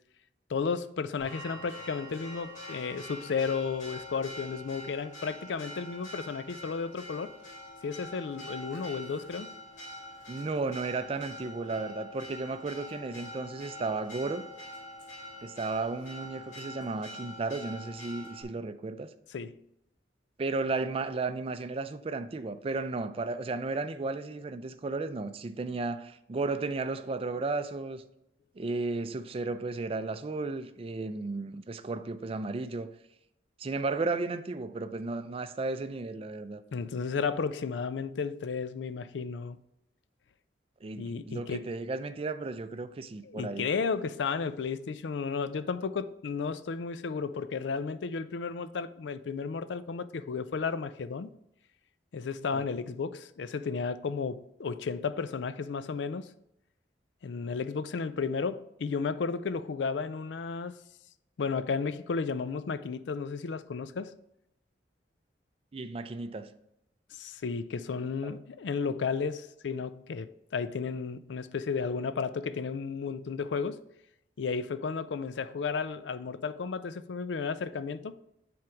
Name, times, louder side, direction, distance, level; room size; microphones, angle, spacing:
voice 1, 0.5-7.3 7.8-9.5 19.3-19.6 36.7-39.6 41.0-41.6 43.2-51.3 52.1-56.3 57.2-60.8 61.4-64.1 67.1-73.8 74.4-78.2, left 5 dB, 90° left, 0.4 m, -33 dB
Church bell, 1.2-18.4, left 1 dB, 45° left, 1.8 m, -45 dB
voice 2, 10.3-14.5 15.4-19.1 20.4-28.0 28.6-32.9 33.6-36.6 40.8-43.7 52.5-52.6 65.7-66.5, right 3 dB, 35° right, 0.4 m, -34 dB
7.6 x 3.6 x 4.5 m
head